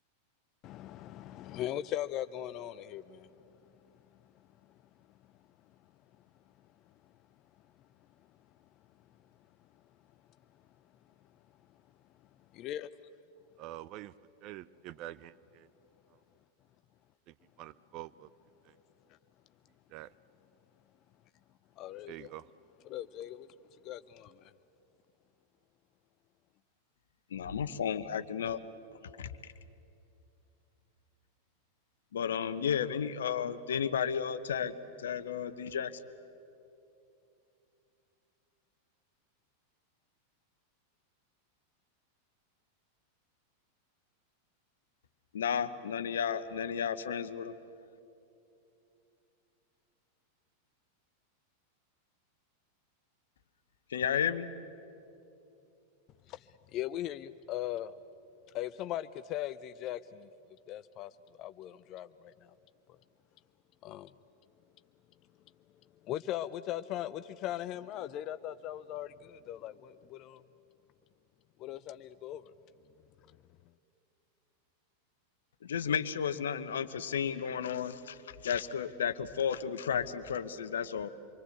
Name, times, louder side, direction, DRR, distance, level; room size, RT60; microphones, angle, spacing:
voice 1, 0.6-3.3 12.5-13.1 21.8-22.3 22.8-23.5 23.8-24.5 56.3-57.9 58.5-60.3 60.7-62.3 63.8-64.1 66.0-70.4 71.6-72.5, left 12 dB, 35° left, 13 dB, 0.5 m, -39 dB
voice 2, 13.6-14.1 14.4-15.7 17.3-18.3 18.7-18.8 19.9-20.1 22.1-22.5, right 14 dB, 40° right, 17 dB, 0.5 m, -46 dB
voice 3, 27.3-28.6 29.2-29.3 32.1-36.0 45.3-47.6 53.9-54.5 75.6-81.1, left 8 dB, 65° left, 12 dB, 1.0 m, -33 dB
26.0 x 24.0 x 8.0 m, 2.8 s
figure-of-eight pair, 90°, 0 cm